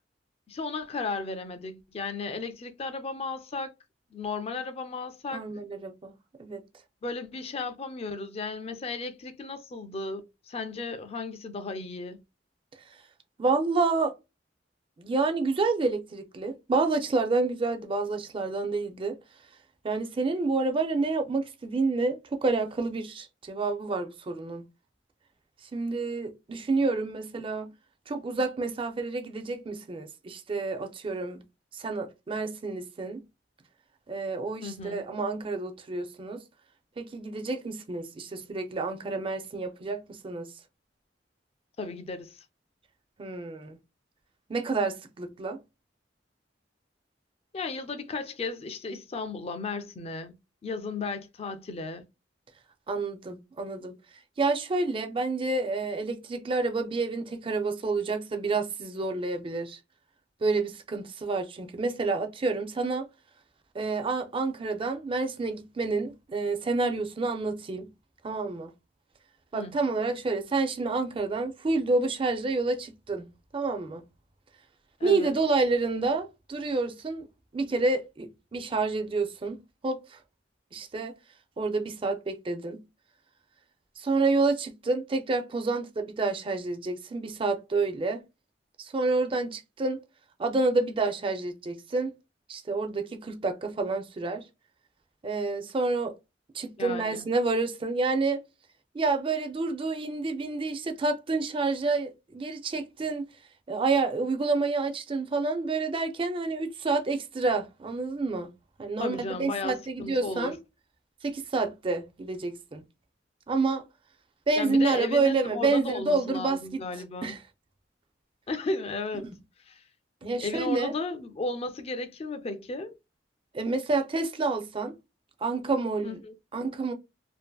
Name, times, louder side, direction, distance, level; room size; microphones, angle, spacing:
voice 1, 0.5-3.7 4.1-5.4 7.0-12.2 34.6-35.0 41.8-42.5 47.5-50.4 50.6-52.0 69.5-69.7 75.0-75.3 96.8-97.3 109.0-110.6 114.6-117.3 118.5-119.3 119.7-119.8 120.4-123.0 126.0-126.3, left 3 dB, 35° left, 0.4 m, -35 dB
voice 2, 5.3-6.1 6.4-6.6 13.4-14.1 15.0-19.2 19.8-24.6 25.7-27.7 28.1-31.4 31.7-33.2 34.1-36.4 37.0-40.5 43.2-43.8 44.5-45.6 52.9-53.9 54.4-59.8 60.4-63.1 63.7-67.9 68.2-68.7 69.5-73.3 73.5-74.0 75.0-77.3 77.5-80.2 80.7-81.1 81.6-82.8 84.0-88.2 88.8-90.0 90.4-92.1 92.5-94.5 95.2-96.1 96.5-98.4 98.9-103.3 103.7-108.5 108.8-110.6 111.2-112.8 113.5-113.8 114.5-116.8 117.2-117.4 120.2-120.9 123.5-124.9 125.4-126.2 126.5-126.9, right 3 dB, 30° right, 0.4 m, -29 dB
2.6 x 2.4 x 2.2 m
head